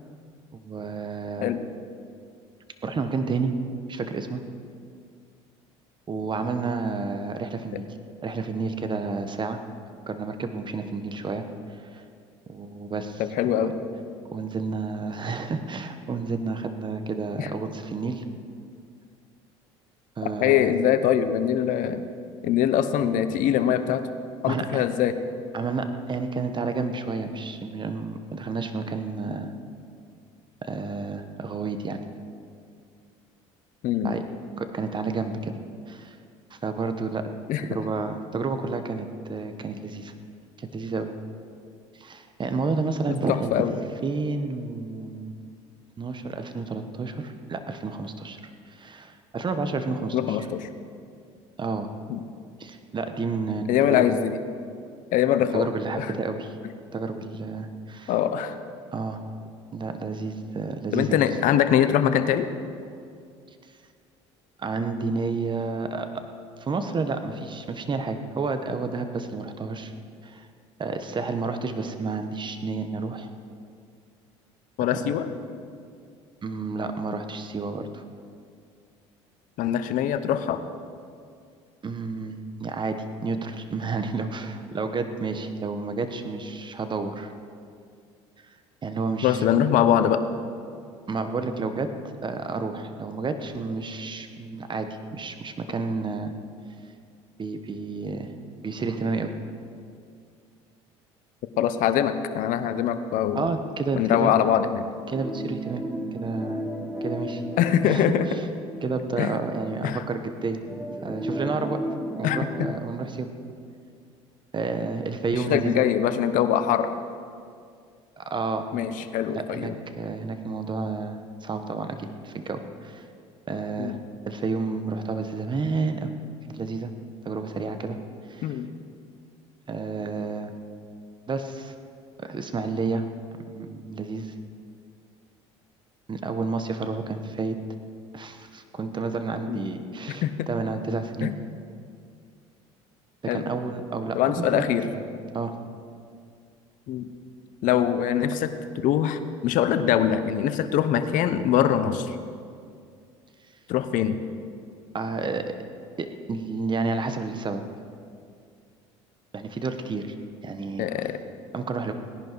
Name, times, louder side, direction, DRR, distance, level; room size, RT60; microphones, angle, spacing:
voice 1, 0.5-1.5 2.8-3.5 3.9-4.4 6.1-7.8 8.2-9.6 10.1-11.4 11.9-12.0 12.5-13.7 14.3-18.2 20.2-20.8 24.4-24.8 25.5-29.5 30.6-32.0 34.0-34.2 34.6-35.5 35.9-36.2 36.5-37.2 37.7-40.1 40.6-41.1 41.9-43.6 44.0-45.3 46.0-50.5 51.6-51.9 52.6-54.0 55.5-56.5 56.9-58.1 58.9-59.2 59.7-61.2 64.6-66.1 66.6-69.9 70.2-70.5 70.8-73.3 75.0-75.2 76.4-78.0 81.8-87.3 88.5-88.6 88.8-89.4 91.1-91.9 92.2-96.3 97.4-98.3 98.6-99.3 103.3-104.3 105.1-105.8 106.1-106.6 107.0-107.4 107.8-108.1 108.8-110.6 111.0-111.8 112.2-113.3 114.5-115.8 118.2-118.7 119.3-123.0 123.5-124.0 124.3-126.1 126.5-126.9 127.2-128.0 128.3-128.6 129.7-130.5 131.3-131.7 132.2-133.0 133.5-134.3 136.1-137.6 138.1-141.3 143.2-144.7 144.9-145.0 145.3-145.5 154.9-155.4 156.0-157.6 159.3-160.1 160.4-160.9 161.5-161.9, right 4 dB, 30° right, 8 dB, 1.3 m, -30 dB
voice 2, 13.2-13.7 17.4-17.5 20.4-22.0 22.4-24.0 24.4-25.2 33.8-34.1 37.5-37.6 43.3-43.7 50.1-50.7 52.1-52.2 53.7-54.4 55.1-55.7 56.0-56.1 58.1-58.6 60.9-62.5 74.8-75.3 79.6-80.6 89.2-90.2 101.6-103.4 104.0-104.9 107.6-108.3 109.2-109.3 109.8-110.0 112.2-112.7 115.5-116.9 118.7-119.8 123.8-124.0 128.4-128.7 139.5-139.7 140.2-140.3 141.2-141.3 143.3-143.5 144.1-144.9 146.9-147.1 147.6-152.2 153.7-154.2 160.8-161.2, left 10 dB, 60° left, 10 dB, 0.9 m, -23 dB
sound 1, 105.1-109.5 109.9-110.0 110.6-112.8, right 1 dB, 10° right, 1.2 m, -34 dB
17.5 x 10.5 x 4.7 m, 2.3 s
hypercardioid pair, 70°, 15 cm